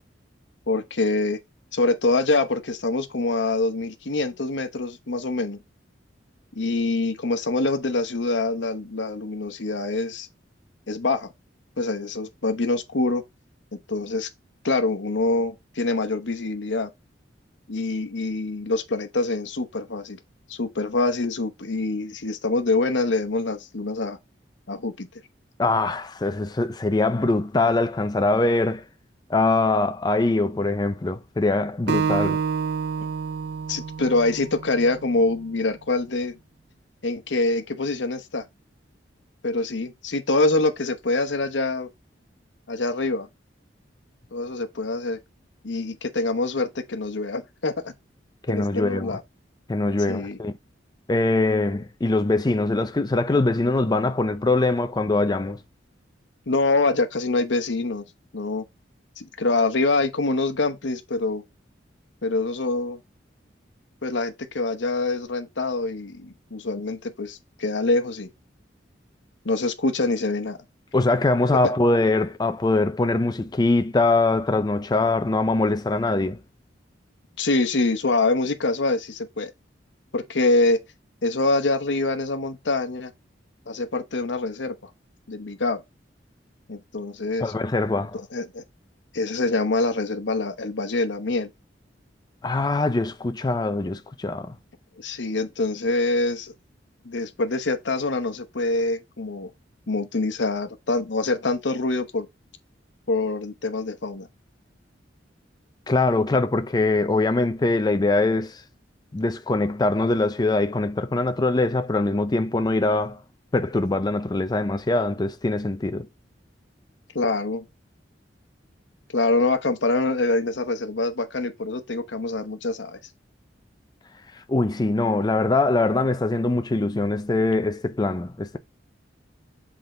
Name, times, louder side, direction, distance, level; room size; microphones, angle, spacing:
voice 1, 0.7-1.4 1.7-5.6 6.5-10.3 10.9-11.3 11.8-13.2 13.7-14.3 14.6-16.9 17.7-20.2 20.5-24.2 24.7-25.1 33.7-36.4 37.0-38.4 39.4-41.9 42.7-43.3 44.3-45.2 45.6-47.9 48.5-49.2 50.1-50.4 56.5-58.0 58.3-58.6 59.2-61.4 62.2-63.0 64.0-68.3 69.4-70.6 77.4-79.5 80.1-80.8 81.2-83.1 83.7-84.7 85.3-85.8 86.7-87.5 88.3-88.6 89.1-91.5 95.0-96.5 97.0-99.5 99.9-102.3 103.1-104.3 117.1-117.6 119.1-123.0, left 2 dB, 75° left, 1.0 m, -25 dB
voice 2, 25.6-28.8 29.3-32.4 48.5-49.2 49.7-50.5 51.1-55.6 70.9-76.4 87.4-88.2 92.4-94.5 105.9-108.6 109.1-113.2 113.5-116.1 124.3-128.6, left 2 dB, 20° left, 0.5 m, -22 dB
Acoustic guitar, 31.9-35.2, right 6 dB, 65° right, 0.5 m, -28 dB
7.7 x 3.8 x 3.8 m
head